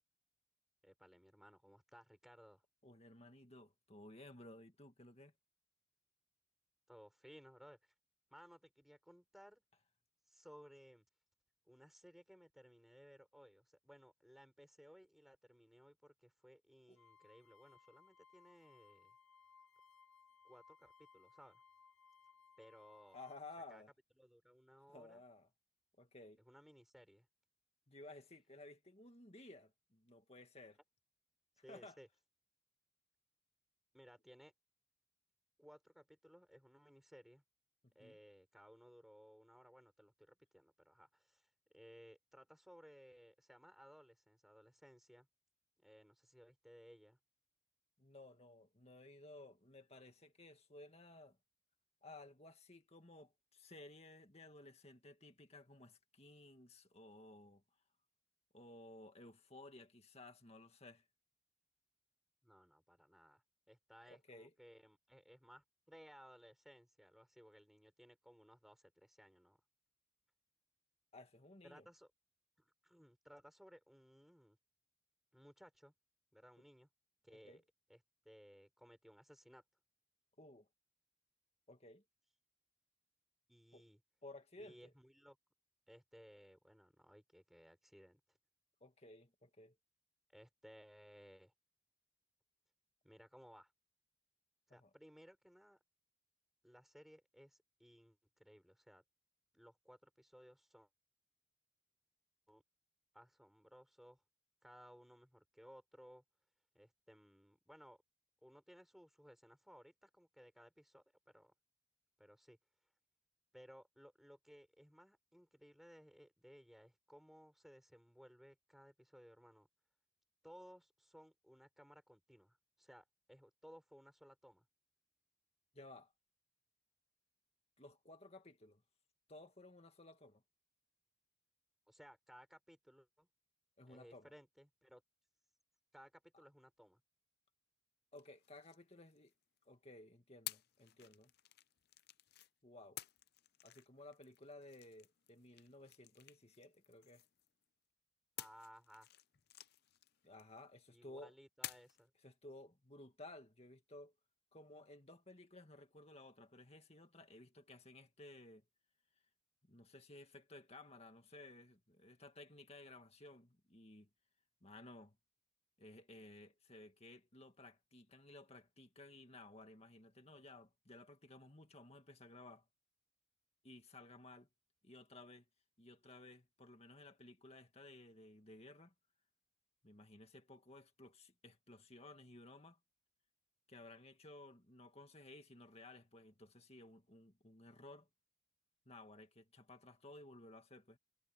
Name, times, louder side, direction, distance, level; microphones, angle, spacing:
voice 1, 0.8-2.6 6.9-7.9 8.3-9.6 10.3-11.0 11.7-19.1 20.4-21.6 22.6-23.2 23.7-23.8 24.2-25.2 26.5-27.3 31.6-32.1 33.9-34.5 35.6-37.4 38.0-45.3 45.8-47.2 62.4-69.6 71.6-72.1 72.6-74.6 75.3-75.9 76.3-76.9 77.2-77.6 77.9-78.0 78.2-79.6 83.5-84.0 84.6-85.4 85.9-88.4 90.3-91.5 93.0-93.7 94.7-95.8 96.6-99.0 99.5-100.9 102.5-102.6 103.1-104.2 104.6-106.2 106.7-108.0 108.4-111.5 112.2-112.6 113.5-119.7 120.4-124.6 131.9-133.3 133.9-135.0 135.9-137.0 148.4-149.1 150.9-152.1, equal, ahead, 5.5 m, -62 dB
voice 2, 2.8-5.3 16.9-17.0 23.1-23.9 24.9-25.5 26.0-26.4 27.9-30.8 31.7-32.0 38.0-38.2 48.0-51.4 52.0-57.6 58.5-61.1 64.1-64.5 71.1-71.9 77.3-77.6 80.4-80.7 81.7-82.0 83.7-83.8 84.2-84.9 88.8-89.8 94.7-94.9 125.7-126.1 127.8-128.8 129.3-130.4 133.8-134.3 138.1-139.3 139.7-141.3 142.6-143.0 143.6-147.2 150.2-151.3 152.2-154.1 154.5-158.6 159.7-164.1 164.6-165.2 165.8-172.6 173.6-174.5 174.8-175.5 175.8-178.9 179.8-182.8 183.7-188.1 188.9-191.0, left 2 dB, 30° left, 2.1 m, -57 dB
sound 1, 17.0-23.4, left 5 dB, 90° left, 2.8 m, -66 dB
sound 2, 138.1-139.6 140.5-142.5 143.0-147.6 148.4-150.9 151.6-152.1, left 14 dB, 50° left, 0.5 m, -54 dB
head